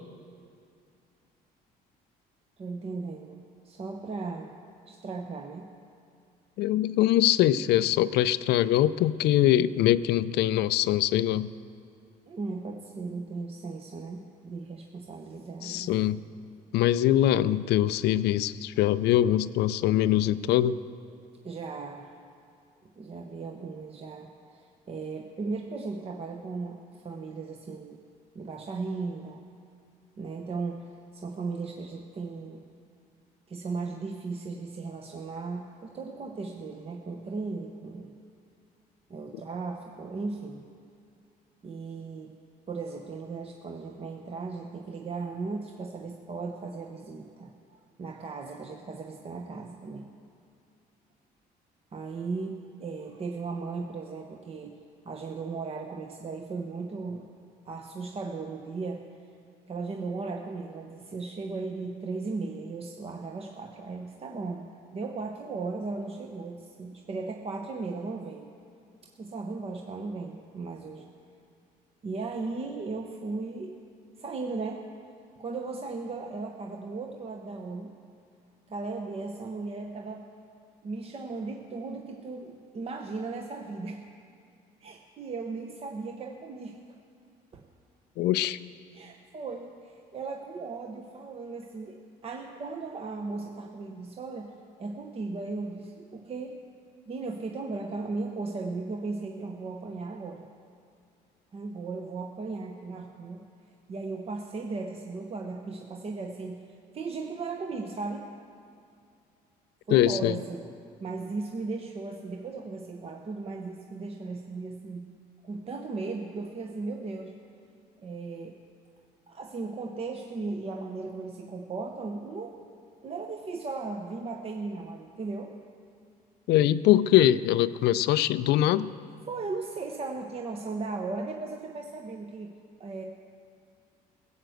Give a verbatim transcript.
Tô entendendo. Só pra estragar, né? Eu, eu não sei se é só pra estragar ou porque meio que não tem noção, sei lá. É, pode ser, não tem o senso, né? De responsabilidade. Sim. Mas e lá no teu serviço? Tu já viu alguma situação menos inusitada? Já, já vi algumas, já. É, primeiro que a gente trabalha com famílias, assim, de baixa renda, né? Então, são famílias que a gente tem, que são mais difíceis de se relacionar, por todo o contexto dele, né? Com o crime, com é, o tráfico, enfim. E, por exemplo, em lugares que quando a gente vai entrar, a gente tem que ligar antes para saber se pode fazer a visita na casa, que a gente faz a visita na casa também. Aí é, teve uma mãe, por exemplo, que agendou um horário comigo, isso daí foi muito assustador no dia, que ela agendou um horário comigo, ela disse, eu chego aí de três e meia, e eu largava às quatro, aí eu disse, tá bom, deu quatro horas, ela não chegou, eu disse, esperei até quatro e meia, ela não veio, eu disse, ah, vou embora, acho que ela não vem mais hoje. E aí eu fui saindo, né, quando eu vou saindo, ela estava do outro lado da rua, Caleb, essa mulher estava me chamando de tudo que tu imagina nessa vida. E eu nem sabia que era comigo. Oxe. Foi. Ela com ódio, falando assim. Aí quando a moça estava comigo, disse, olha, é contigo. Aí eu disse, o quê? Menina, eu fiquei tão branca, a minha cor saiu, que eu pensei que não vou apanhar agora. Agora eu vou apanhar na rua. E aí eu passei direto, assim, do outro lado da pista, passei direto, assim, fingindo que não era comigo, sabe? Foi bom, assim. Mas isso me deixou, assim, depois eu conversei com ela tudo, mas isso me deixou nesse dia, assim, com tanto medo, que eu fiquei assim, meu Deus, é, assim, o contexto e, e a maneira como eles se comportam, não, não era difícil ela vir bater em mim, não, entendeu? E aí, por quê? Ela começou a xingar do nada? Foi, eu não sei se ela não tinha noção da hora, depois eu fui percebendo que, é,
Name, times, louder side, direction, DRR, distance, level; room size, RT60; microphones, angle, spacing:
voice 1, 2.6-4.5 4.9-5.7 12.3-15.9 21.4-22.1 22.8-28.0 28.3-29.4 30.2-32.6 33.5-38.1 39.1-40.6 41.6-42.3 42.7-47.5 48.0-50.1 51.9-54.8 55.0-57.3 57.7-59.1 59.7-64.7 64.9-68.5 69.0-71.1 72.0-73.8 74.2-74.9 75.4-77.9 78.7-80.3 80.8-84.0 84.8-86.8 87.5-87.6 88.9-96.6 97.1-100.5 101.5-103.5 103.9-108.3 109.9-110.6 111.0-115.0 115.4-117.3 118.0-118.6 119.3-122.6 123.0-125.5 129.2-132.5 132.8-133.0, right 3 dB, 35° right, 2 dB, 0.9 m, -36 dB
voice 2, 6.6-11.5 15.6-16.2 16.7-20.8 88.2-88.6 109.9-110.4 126.5-128.9, left 13 dB, 75° left, 15 dB, 0.5 m, -23 dB
16.0 x 8.0 x 7.8 m, 2.4 s
cardioid pair, 110°, 17 cm